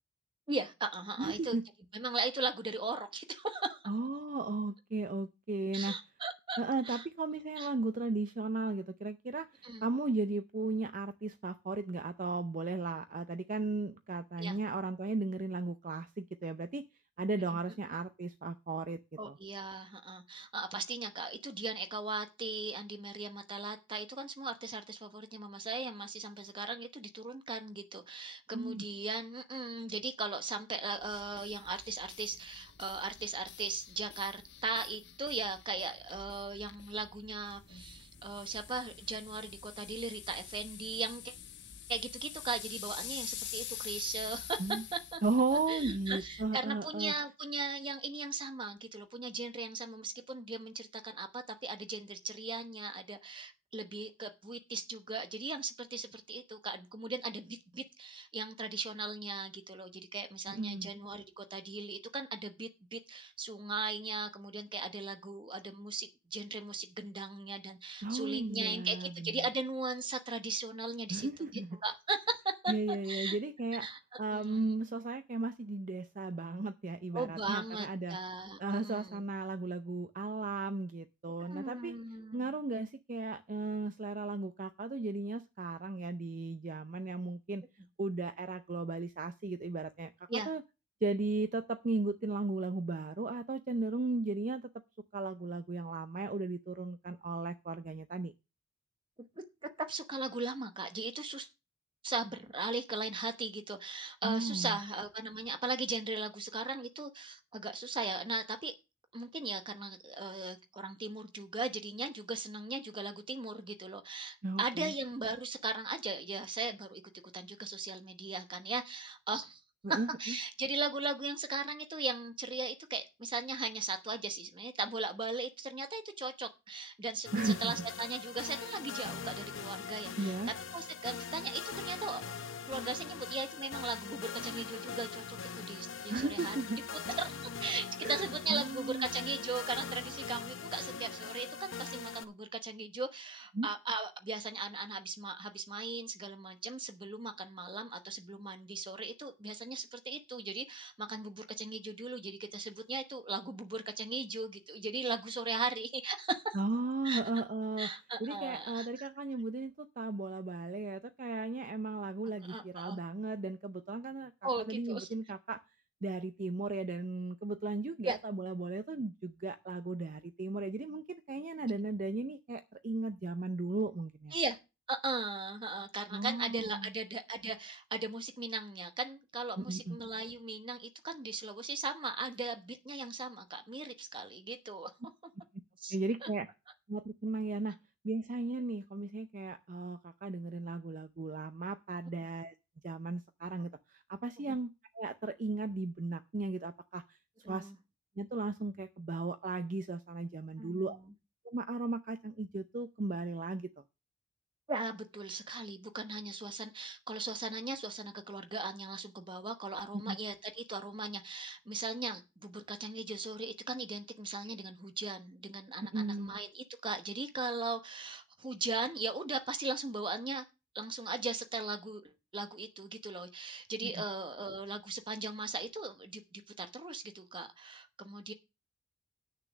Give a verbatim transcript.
Iya, heeh heeh, itu jadi memanglah itu lagu dari Orok itu. Oh, oke oke. Nah heeh, tapi kalau misalnya lagu tradisional gitu, kira-kira Mhm. kamu jadi punya artis favorit nggak? Atau bolehlah, eee, tadi kan Iya. katanya orang tuanya dengerin lagu klasik gitu ya, berarti ada dong Mhm harusnya mhm. artis favorit Oh gitu? iya, heeh, heeh, pastinya Kak, itu Dian Ekawati, Andi Maria Matalata, itu kan semua artis-artis favoritnya mama saya yang masih sampai sekarang itu diturunkan gitu. Mmm. Kemudian mhm, jadi kalau sampai, eee eee, yang artis-artis, eee, artis-artis Jakarta itu ya kayak, eee, yang lagunya, eee, siapa, Januari di Kota Dili, Rita Effendy, yang kek kayak gitu-gitu Kak, jadi bawaannya yang seperti itu, Chrisye. Mmm, oh gitu, Karena heeh heeh. punya punya yang ini yang sama gitu loh, punya genre yang sama meskipun dia menceritakan apa, tapi ada genre cerianya, ada lebih ke puitis juga. Jadi yang seperti-seperti itu Kak, kemudian ada beat-beat yang tradisionalnya gitu loh. Jadi kayak misalnya Mhm. Januari di Kota Dili itu kan ada beat-beat sungainya, kemudian kayak ada lagu, ada musik, genre musik gendangnya dan Oh sulingnya yang kayak iya, gitu. Jadi bener. ada nuansa tradisionalnya di situ gitu Kak. Iya iya iya, jadi kayak, Mhm. mmm, suasananya kayak masih di desa banget ya Oh ibaratnya, karena banget ada, Kak, eee, mhm. suasana lagu-lagu alam gitu. Nah tapi Mhm. ngaruh nggak sih kayak, eee, selera lagu Kakak tuh jadinya sekarang ya di zaman yang mungkin Mhm. udah era globalisasi gitu ibaratnya, Kakak Iya. tuh jadi tetap ngikutin lagu-lagu baru atau cenderung jadinya tetap suka lagu-lagu yang lama yang udah diturunkan oleh keluarganya tadi? Tetap suka lagu lama Kak, jadi itu susah beralih ke lain hati gitu, eee, susah, Oh. apa namanya, apalagi genre lagu sekarang itu agak susah ya. Nah tapi mungkin ya karena, eee, orang timur juga, jadinya juga senangnya juga lagu timur gitu loh. Ada Oke. yang baru sekarang aja, ya saya baru ikut-ikutan juga sosial media kan ya, oh, Heeh heeh. jadi lagu-lagu yang sekarang itu yang ceria itu kayak misalnya hanya satu aja sih sebenarnya, Tak Bolak Balik itu ternyata itu cocok dan set setelah saya tanya juga, saya kan lagi jauh Kak dari keluarga ya, Iya. tapi kalau saya kan tanya itu ternyata keluarga saya nyebut, "Ya itu memang lagu Bubur Kacang Ijo juga cocok itu di di sore hari diputar." Kita sebutnya lagu Bubur Oh. Kacang Ijo karena tradisi kami itu Kak setiap sore itu kan pasti makan bubur kacang ijo, Mmm. a a biasanya anak-anak habis ma habis main segala macam sebelum makan malam atau sebelum mandi sore itu biasanya seperti itu. Jadi makan bubur kacang ijo dulu, jadi kita sebutnya itu lagu Bubur Kacang Ijo gitu, jadi lagu sore hari. Oh, heeh heeh. Jadi kayak, Heeh. eee, tadi Kakak nyebutin itu Tak Bola Bale ya, itu kayaknya emang lagu lagi Heeh viral heeh. banget dan kebetulan kan Oh Kakak tadi gitu. nyebutin Kakak dari timur ya dan kebetulan juga Ya. Tak Bola Bale itu juga lagu dari timur ya, jadi mungkin kayaknya nada-nadanya nih kayak teringat zaman dulu mungkin ya? Iya, heeh heeh, karena kan ada la Oh. ada da ada ada musik Minangnya, kan kalau Mhm musik mhm. Melayu Minang itu kan di Sulawesi sama, ada beat-nya yang sama Kak, mirip sekali gitu. Oke oke, jadi kayak sangat terkenang ya. Nah biasanya nih kalau misalnya kayak, eee, Kakak dengerin lagu-lagu lama pada Mhm. zaman sekarang gitu, apa sih Mhm. yang kayak teringat di benaknya gitu? Apakah Mhm. suasananya tuh langsung kayak kebawa lagi suasana zaman dulu, Mmm. aroma-aroma kacang ijo tuh kembali lagi tuh? Ya betul sekali, bukan hanya suasan kalau suasananya suasana kekeluargaan yang langsung kebawa, kalau aroma Mhm. ya tadi itu aromanya. Misalnya bubur kacang ijo sore itu kan identik misalnya dengan hujan, dengan anak-anak Mhm. main itu Kak. Jadi kalau hujan, ya udah pasti langsung bawaannya langsung aja setel lagu lagu itu gitu loh. Jadi, Mhm. eee eee, lagu Sepanjang Masa itu di diputar terus gitu Kak. Kemudian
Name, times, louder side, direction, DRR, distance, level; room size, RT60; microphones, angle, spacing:
voice 1, 0.5-1.6 1.9-3.8 5.7-7.0 7.6-7.7 9.6-9.8 14.4-14.6 17.5-17.6 19.2-41.3 41.9-44.6 44.9-45.2 45.7-73.4 73.8-74.0 74.3-74.7 77.1-79.2 81.4-82.5 90.3-90.5 99.8-101.5 102.0-108.7 109.1-117.0 117.3-119.6 119.9-130.4 130.7-132.2 132.7-136.6 137.2-156.6 157.0-157.2 157.8-159.1 162.5-163.0 164.4-165.1 168.0-168.2 174.3-174.6 174.9-184.9 185.8-186.0 186.2-186.3 194.5-194.6 197.4-197.8 200.6-201.1 204.7-220.4 220.7-228.3, right 3 dB, 25° right, 9 dB, 1.0 m, -38 dB
voice 2, 1.2-1.6 3.9-5.9 6.6-16.8 17.2-19.0 19.2-19.4 28.5-28.8 44.6-44.8 45.2-47.1 60.5-60.9 68.0-69.3 71.1-71.8 72.7-73.9 74.2-78.2 78.6-82.0 82.3-87.6 88.0-90.1 90.5-90.6 91.0-94.7 95.1-98.3 104.2-104.8 114.4-114.9 119.8-120.1 127.3-127.7 130.2-130.5 136.1-137.1 138.0-139.1 143.5-143.7 156.5-157.9 158.2-164.3 164.6-165.6 166.0-174.3 176.1-176.9 179.6-180.0 185.9-186.5 186.9-187.8 188.0-192.5 192.8-194.7 194.9-197.2 197.5-197.7 198.2-201.0 201.4-203.7 209.9-210.2 215.9-216.4 223.8-224.0, right 3 dB, 40° right, 11 dB, 0.5 m, -36 dB
sound 1, 31.0-46.5, left 10 dB, 60° left, 1.2 m, -47 dB
sound 2, 127.2-142.2, left 6 dB, 85° left, 0.8 m, -42 dB
9.1 x 6.6 x 6.2 m, 0.27 s
head